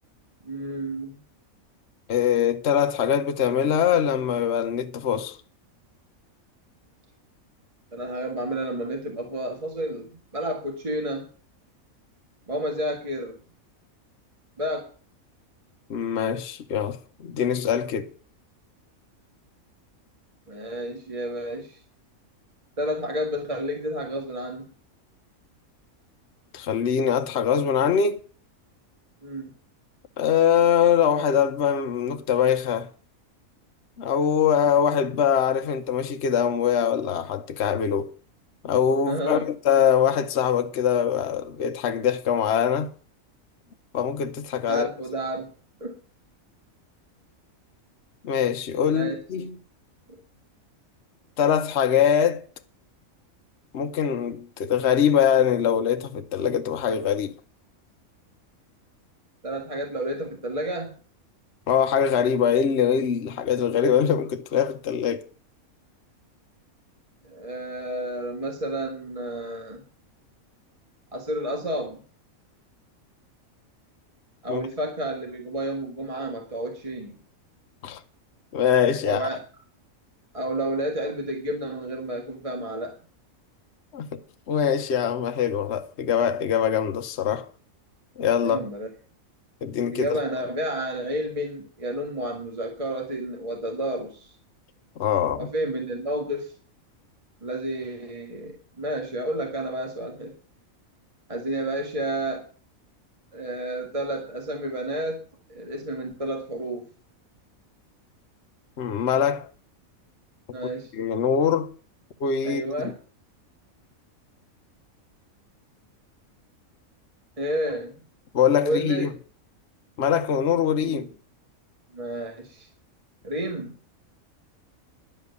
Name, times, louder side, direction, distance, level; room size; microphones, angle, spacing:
voice 1, 0.4-1.2 7.9-11.3 12.5-13.4 14.6-14.9 20.5-21.8 22.8-24.7 29.2-29.5 39.0-39.5 44.7-45.5 45.8-46.0 48.9-49.2 50.1-50.2 59.4-60.9 67.2-69.8 71.1-72.0 74.4-77.2 79.0-79.4 80.3-82.9 88.4-88.9 89.9-94.3 95.4-96.5 97.4-100.3 101.3-102.5 103.3-105.2 105.5-106.8 110.5-110.9 112.4-112.9 117.4-118.0 118.6-119.1 120.7-121.1 121.9-122.7 123.2-123.7, right 1 dB, 25° right, 1.8 m, -30 dB
voice 2, 2.1-5.4 15.9-18.1 26.5-28.2 30.2-32.9 34.0-38.1 38.6-42.9 43.9-44.9 48.2-49.5 51.4-52.4 53.7-57.3 61.7-65.2 74.5-74.6 77.8-78.0 78.5-79.2 83.9-84.2 84.5-87.5 88.2-88.6 89.6-90.2 95.0-95.5 108.8-109.5 110.9-111.7 112.2-112.9 118.3-119.1 120.0-121.1, left 8 dB, 55° left, 1.1 m, -23 dB
11.0 x 7.7 x 8.1 m
omnidirectional pair, 1.5 m